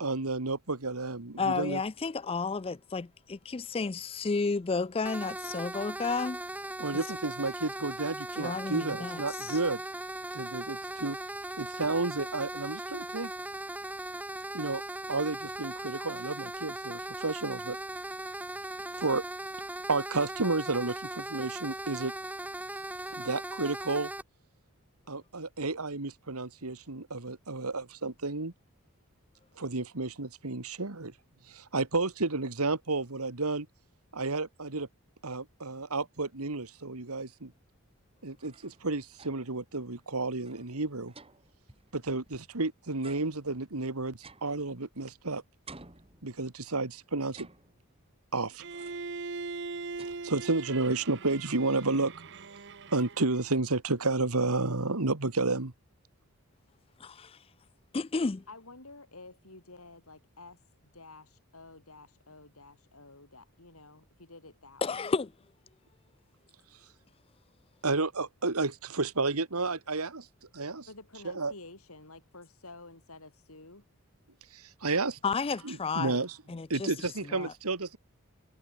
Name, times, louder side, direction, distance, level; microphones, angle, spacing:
voice 1, 0.0-1.8 6.8-9.8 10.3-11.2 11.6-13.3 14.5-14.8 15.1-17.8 19.0-19.2 19.9-22.1 23.1-24.1 25.1-28.5 29.6-31.1 31.5-33.7 34.1-34.9 35.2-37.5 38.2-41.1 41.9-45.4 46.2-47.5 48.3-48.6 50.2-52.1 52.9-55.7 67.8-70.3 70.5-70.9 71.2-71.5 74.5-75.2 75.6-76.4 76.7-78.0, right 3 dB, 80° right, 1.9 m, -31 dB
voice 2, 1.4-6.4 8.4-9.6 57.0-57.4 57.9-58.4 64.8-65.3 75.2-76.2 76.5-76.9 77.3-77.5, left 4 dB, 25° left, 0.4 m, -32 dB
sound 1, 5.1-24.2, right 1 dB, 5° right, 1.6 m, -39 dB
sound 2, 38.2-39.6 40.0-40.1 40.3-42.6 43.0-45.2 45.7-46.7 47.2-48.1 48.7-49.2 49.6-50.7, right 4 dB, 25° right, 2.7 m, -54 dB
Bowed string instrument, 48.6-53.5, right 4 dB, 50° right, 1.0 m, -41 dB
voice 3, 58.5-65.2 70.9-73.8, left 2 dB, 75° left, 6.5 m, -51 dB
head